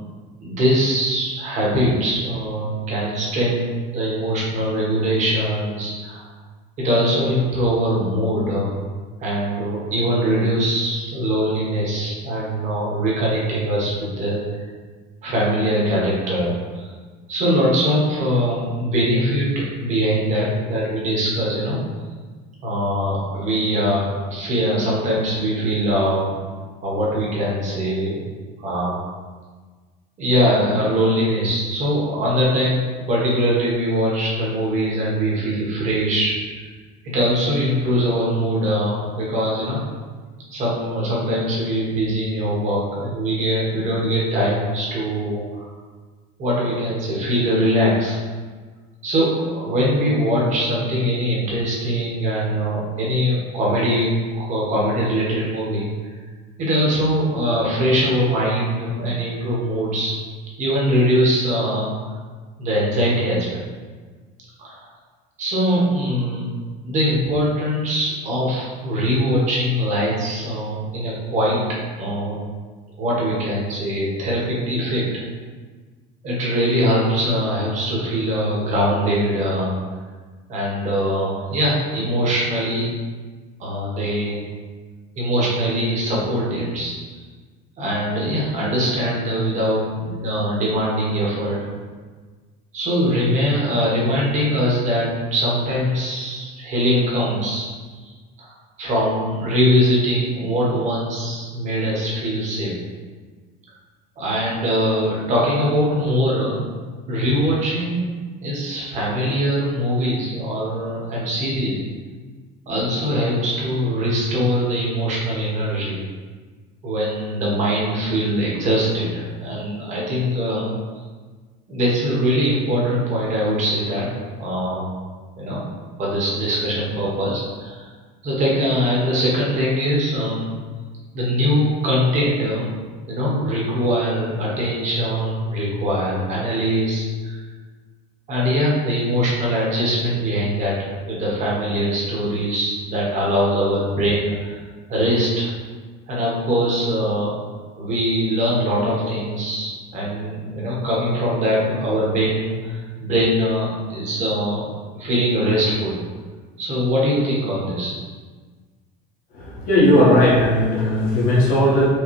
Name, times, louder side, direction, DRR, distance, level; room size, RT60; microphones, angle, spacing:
voice 1, 0.4-6.3 6.8-8.8 9.2-14.7 15.2-16.9 17.3-21.8 22.6-26.3 26.8-28.2 28.6-29.0 30.2-36.3 37.0-39.8 40.5-45.7 46.4-48.2 49.0-55.9 56.6-60.1 60.6-62.2 62.6-63.6 64.6-64.9 65.4-66.5 66.8-71.6 72.0-72.4 73.0-75.2 76.2-79.8 80.5-82.9 83.6-84.4 85.2-87.2 87.8-91.6 92.7-97.7 98.0-98.1 98.4-98.5 98.8-102.7 104.2-106.6 107.1-108.1 108.4-111.8 112.7-116.0 116.8-120.7 121.7-124.1 124.4-124.9 125.4-125.6 126.0-127.9 128.2-130.5 131.1-132.7 133.1-137.4 138.3-144.6 144.9-145.5 146.1-147.3 147.8-154.7 154.9-156.0 156.6-157.9, equal, 40° right, -5 dB, 1.2 m, -22 dB
voice 2, 159.3-161.9, left 1 dB, 50° left, -5 dB, 1.3 m, -16 dB
4.6 x 2.3 x 3.0 m, 1.4 s
cardioid pair, 140°, 19 cm